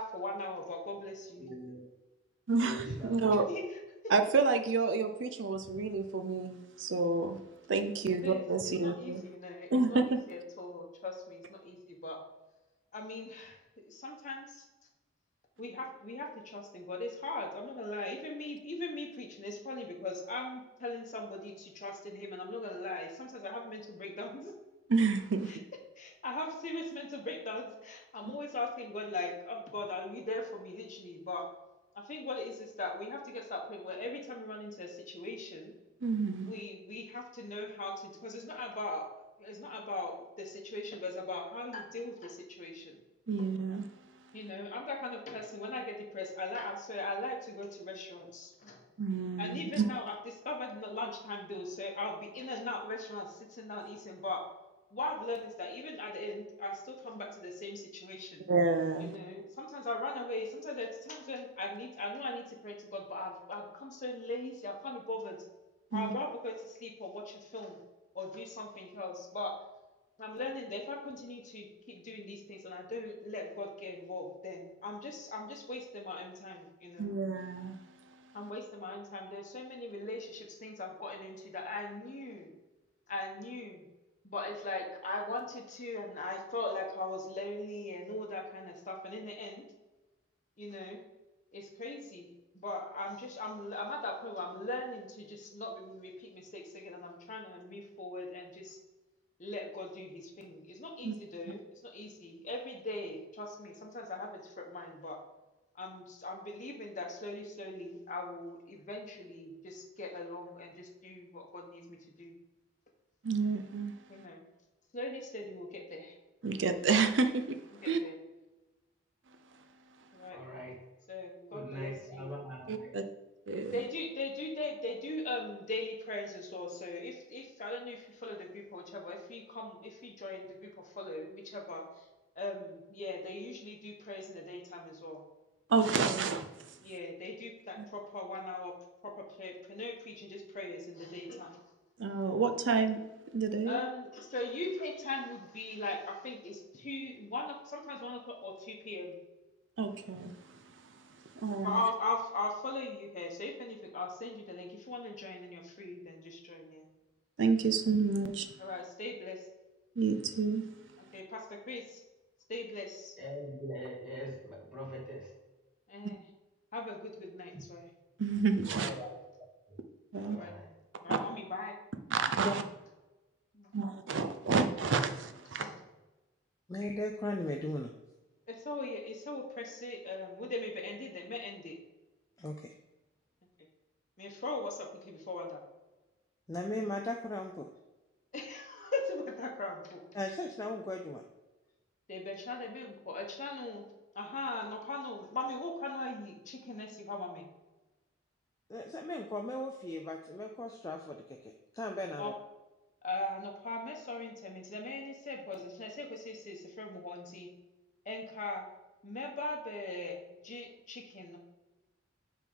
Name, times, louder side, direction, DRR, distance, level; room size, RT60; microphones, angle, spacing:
voice 1, 0.0-1.5 3.3-3.7 4.0-4.1 8.2-12.2 12.9-13.6 13.9-14.7 15.6-24.6 25.5-25.6 26.0-31.5 31.9-35.7 36.4-39.1 39.4-43.0 43.4-43.5 44.3-48.9 49.4-50.2 50.4-54.5 54.9-58.4 59.0-65.4 65.9-67.8 68.1-69.6 70.2-77.2 78.3-82.5 83.1-83.8 84.2-89.6 90.6-91.0 91.5-92.3 92.5-98.8 99.4-105.2 105.7-112.4 114.1-114.5 114.9-116.2 117.8-118.1 120.1-120.4 121.1-122.3 123.7-132.1 132.3-135.2 136.8-138.8 139.0-141.6 143.7-149.2 151.6-156.9 158.6-159.5 161.1-162.0 162.5-163.2 165.9-166.2 166.7-167.9 170.3-171.7 173.5-173.7 175.6-175.8 178.5-181.8 184.2-185.6 188.3-190.0 192.1-193.8 194.1-197.5 202.2-202.3 203.0-207.5 208.0-208.7 209.0-211.4, left 2 dB, 40° left, 2 dB, 1.1 m, -40 dB
voice 2, 1.4-1.9 2.6-3.2 120.3-120.7 121.4-122.9 163.2-165.3 167.5-167.6 168.7-169.2 170.2-170.6, equal, 5° right, -5 dB, 2.1 m, -43 dB
voice 3, 2.5-3.4 4.1-7.4 7.7-9.2 9.7-10.2 24.9-25.6 36.0-36.5 43.3-44.4 49.0-49.8 58.5-59.1 65.9-66.1 77.0-78.4 101.0-101.1 113.2-114.3 116.4-118.0 122.7-123.0 123.5-123.8 135.7-136.8 142.0-143.0 143.3-143.8 149.8-151.8 157.4-158.6 160.0-160.6 161.0-161.1 168.2-168.9 170.1-170.4 171.1-171.2 172.1-172.6 173.7-175.6, right 4 dB, 80° right, 9 dB, 0.6 m, -30 dB
voice 4, 176.7-177.9 182.4-182.7 186.5-187.7 190.1-191.2 198.7-202.3, left 1 dB, 20° left, 2 dB, 0.4 m, -38 dB
7.4 x 3.7 x 5.5 m, 1.1 s
head